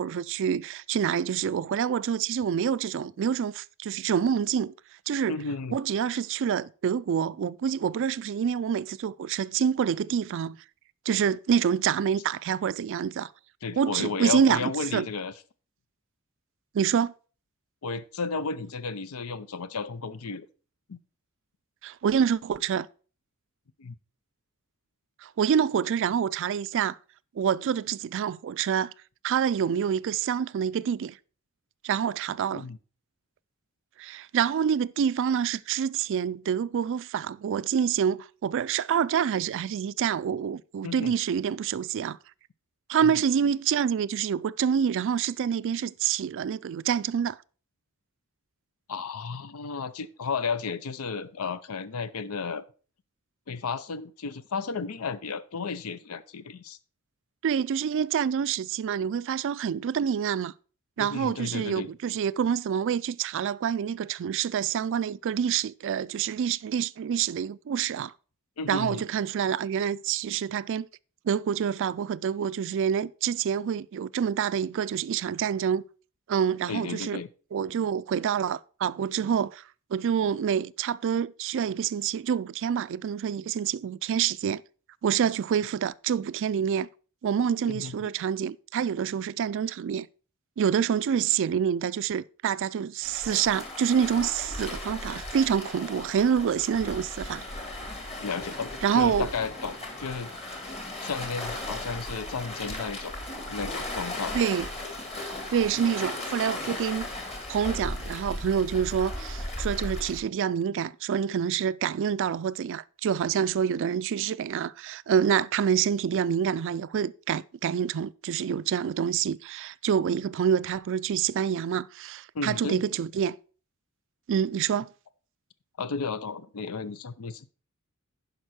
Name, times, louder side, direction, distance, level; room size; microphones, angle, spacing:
voice 1, 0.0-4.7 5.1-5.3 5.7-10.6 11.1-13.3 13.8-15.1 16.7-17.1 21.8-22.9 25.2-27.0 27.4-28.9 29.2-31.2 31.8-32.7 34.0-42.2 42.9-47.4 57.4-60.5 61.0-68.1 68.7-70.9 71.3-75.8 76.3-77.2 77.5-79.6 79.9-84.6 85.0-86.9 87.2-90.1 90.6-97.4 98.8-99.3 104.3-104.7 105.5-107.1 107.5-123.4 124.3-124.9, right 8 dB, 60° right, 0.3 m, -27 dB
voice 2, 5.3-5.8 13.6-15.3 17.8-20.5 20.9-21.0 23.8-23.9 32.5-32.8 40.8-41.1 43.0-43.2 48.9-52.6 53.5-56.8 61.0-61.9 68.6-69.0 76.7-77.3 87.7-88.1 98.2-100.3 101.0-103.2 103.5-104.4 122.3-122.8 125.8-127.5, left 4 dB, 85° left, 0.6 m, -33 dB
Waves surf, 93.0-110.2, left 1 dB, 30° left, 1.9 m, -36 dB
11.0 x 5.3 x 4.3 m
head